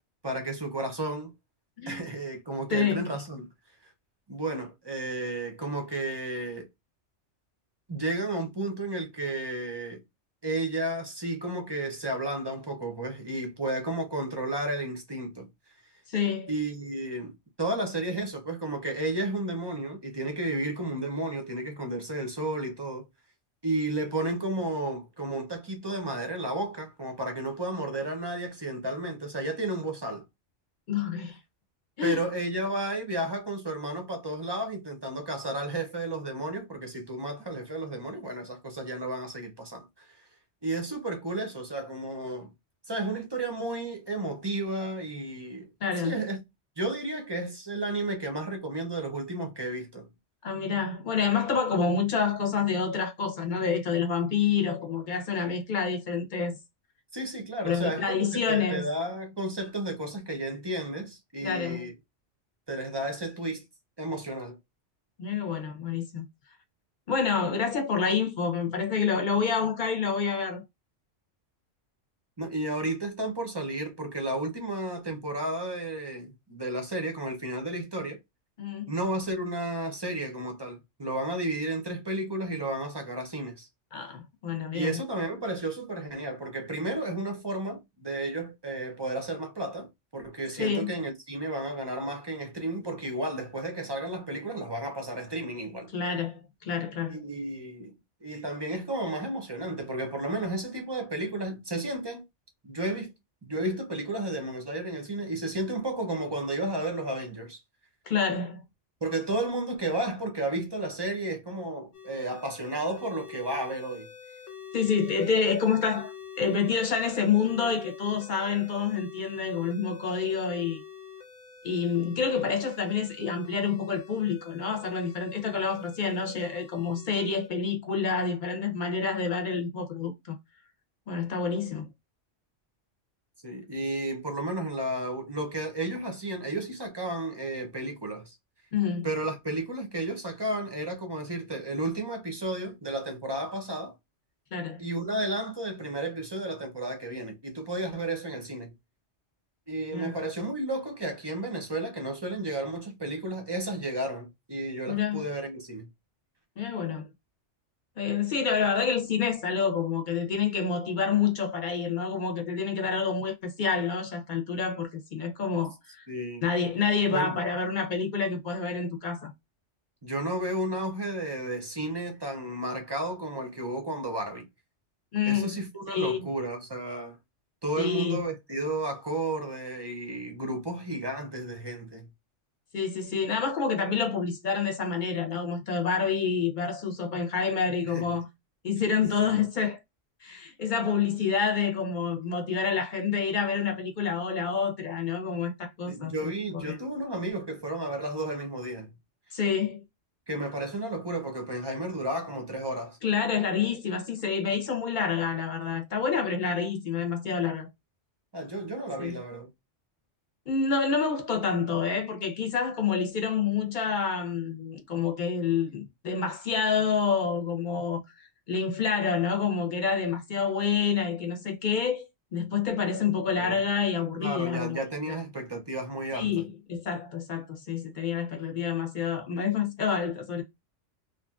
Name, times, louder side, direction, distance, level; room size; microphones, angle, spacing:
voice 1, 0.2-1.3 1.9-3.5 4.3-6.7 7.9-10.0 10.4-15.5 16.5-17.3 17.6-23.1 23.6-30.2 32.0-40.2 40.6-42.5 42.9-45.7 46.0-46.4 46.8-50.1 57.1-61.9 62.7-63.6 64.0-64.6 72.4-78.2 78.9-83.7 84.7-95.9 97.1-97.9 98.2-102.2 102.6-103.1 103.4-107.6 109.0-114.1 133.4-138.4 139.0-143.9 144.8-148.7 149.7-155.9 166.1-166.5 167.1-167.4 170.0-174.5 175.3-177.2 177.6-182.1 187.9-188.0 195.9-198.9 200.3-203.0 208.3-209.5 223.4-223.6 224.2-226.3, right 2 dB, 30° right, 0.5 m, -32 dB
voice 2, 1.8-2.1 2.7-3.1 16.1-16.5 30.9-31.4 32.0-32.2 45.8-46.2 50.4-56.6 57.6-58.9 61.4-61.9 65.2-66.2 67.1-70.6 78.6-78.9 83.9-85.0 90.5-90.9 95.9-97.2 108.1-108.6 114.7-120.8 121.6-130.4 131.1-131.9 138.7-139.1 144.5-144.8 149.9-150.1 154.9-155.2 156.6-157.1 158.0-166.0 166.4-169.3 175.1-175.6 175.9-176.3 177.8-178.2 182.7-188.3 188.6-189.8 190.2-196.8 199.3-199.8 203.0-207.7 209.0-209.2 210.5-222.1 222.3-224.8 225.1-225.2 226.1-230.4, left 6 dB, 45° left, 0.8 m, -28 dB
sound 1, 111.9-127.5, left 7 dB, 85° left, 1.0 m, -47 dB
2.9 x 2.5 x 2.3 m
omnidirectional pair, 1.2 m